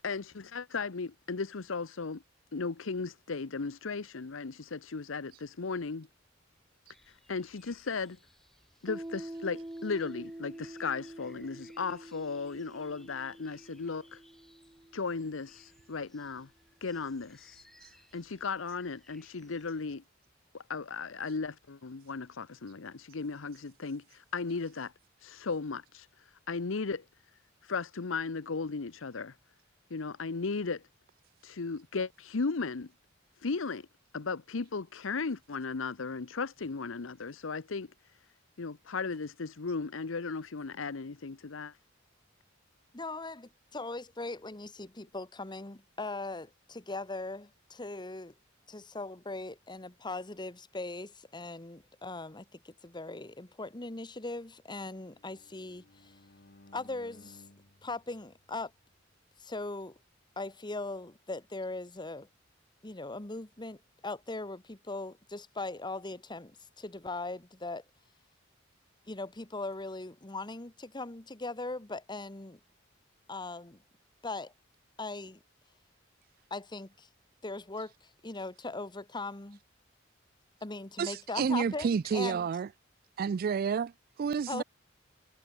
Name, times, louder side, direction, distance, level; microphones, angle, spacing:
voice 1, 0.0-2.2 2.5-6.1 7.0-8.2 8.8-14.2 14.9-16.5 16.8-20.0 20.5-24.9 25.2-27.0 27.6-29.4 29.9-30.8 31.4-32.9 33.4-33.9 34.1-38.2 38.6-41.8, left 4 dB, 80° left, 0.8 m, -36 dB
sound 1, 6.9-19.8, equal, ahead, 4.6 m, -64 dB
Piano, 8.9-16.1, right 1 dB, 15° right, 0.6 m, -46 dB
voice 2, 42.9-48.3 48.7-56.1 56.7-57.5 57.8-58.7 59.4-60.0 60.4-62.3 62.8-67.8 69.1-72.6 73.3-73.8 74.2-74.5 75.0-75.4 76.5-77.1 77.4-79.6 80.6-82.4 84.5-84.6, left 2 dB, 25° left, 1.4 m, -40 dB
Bowed string instrument, 54.9-59.0, left 1 dB, 55° left, 1.7 m, -60 dB
voice 3, 81.0-82.7 83.2-83.9 84.2-84.6, right 6 dB, 50° right, 0.3 m, -30 dB
head